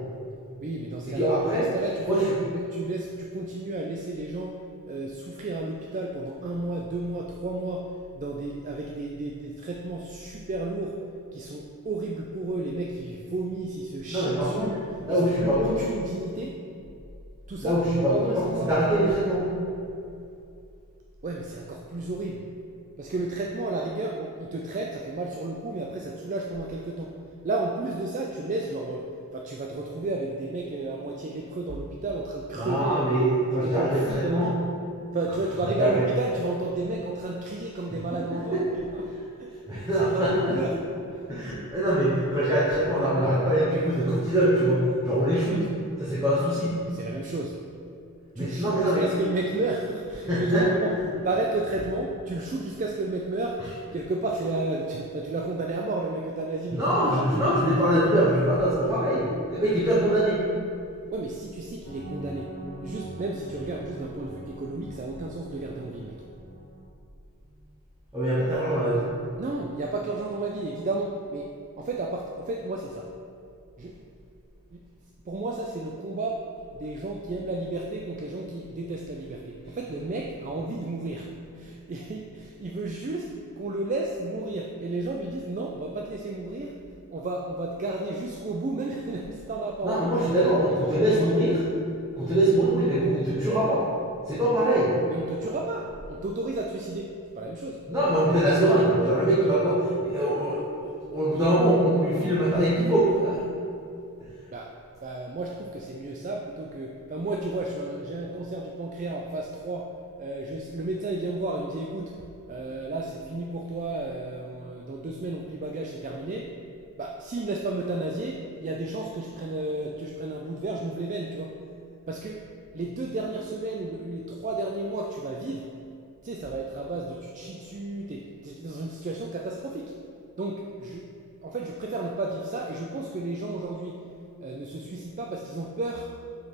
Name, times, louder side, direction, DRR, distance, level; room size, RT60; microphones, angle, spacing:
voice 1, 0.6-4.6 4.9-7.9 8.2-11.0 11.3-16.6 17.5-17.8 18.1-18.7 21.2-22.4 23.0-27.2 27.4-33.1 33.6-34.5 35.1-38.6 38.9-39.1 39.4-40.7 41.1-41.2 46.8-47.6 48.4-50.9 51.2-53.6 53.9-57.5 61.1-62.5 62.8-66.2 69.4-71.5 71.8-73.1 73.8-74.0 74.7-74.8 75.2-81.3 81.6-86.7 87.1-90.1 91.2-91.3 95.1-97.8 104.5-104.7 105.0-112.1 112.5-116.5 117.0-121.6 122.1-122.5 122.7-125.7 126.2-129.9 130.4-131.1 131.4-134.0 134.4-136.1, right 2 dB, 35° right, 0 dB, 0.3 m, -32 dB
voice 2, 1.1-1.6 2.1-2.2 14.1-15.7 17.6-19.5 32.6-34.5 35.8-36.0 38.5-38.6 39.7-40.5 41.3-45.7 46.0-46.8 48.3-49.0 50.3-50.6 56.7-60.4 68.1-69.0 89.8-91.6 92.1-93.8 94.3-94.9 97.9-103.4 104.2-104.3, right 1 dB, 15° right, -9 dB, 0.8 m, -23 dB
sound 1, 61.8-66.9, right 1 dB, 70° left, 0.8 m, -42 dB
5.2 x 4.5 x 4.1 m, 2.5 s
head